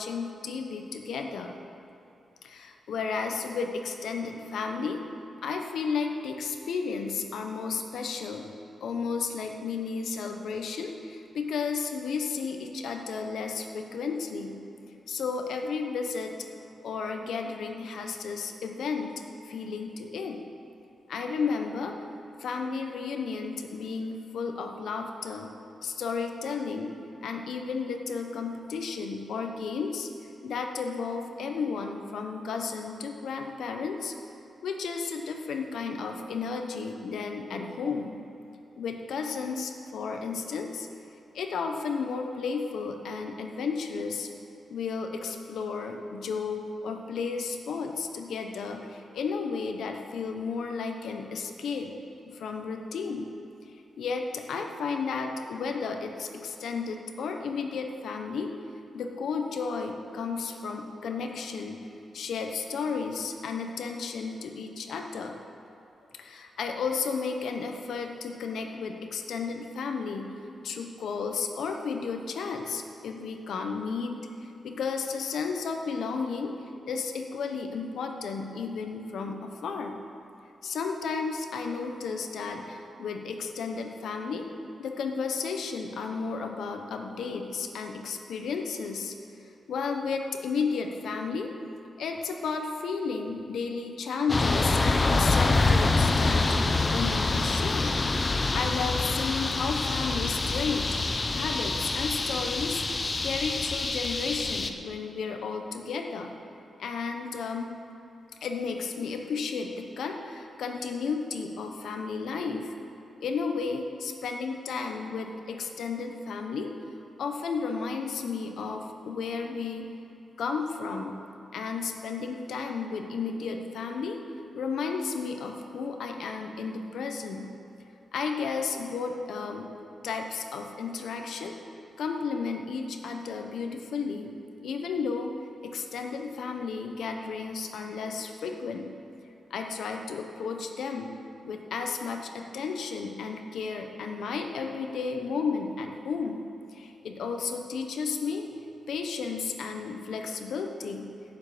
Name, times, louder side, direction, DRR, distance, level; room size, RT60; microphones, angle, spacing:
voice 1, 0.0-1.5 2.4-5.0 5.4-8.5 8.8-14.6 15.1-16.4 16.8-20.4 21.1-22.0 22.4-25.5 25.8-26.9 27.2-30.1 30.4-34.1 34.6-38.2 38.8-40.9 41.3-44.3 44.7-51.9 52.3-53.3 54.0-58.5 58.9-61.9 62.1-65.4 66.1-70.3 70.6-74.2 74.6-76.5 76.9-80.0 80.6-84.5 84.8-89.1 89.7-91.5 92.0-96.5 96.9-98.0 98.5-101.0 101.3-102.8 103.2-106.3 106.8-107.8 108.4-112.7 113.2-116.7 117.2-119.9 120.4-121.2 121.5-124.2 124.5-127.5 128.1-129.7 130.0-131.6 132.0-135.3 135.6-138.9 139.5-141.1 141.4-146.5 146.7-148.5 148.9-151.1, left 5 dB, 85° left, 4 dB, 1.1 m, -33 dB
sound 1, 94.3-104.7, left 3 dB, 35° left, 0.7 m, -26 dB
17.5 x 7.4 x 5.1 m, 2.9 s
cardioid pair, 95°, 0 cm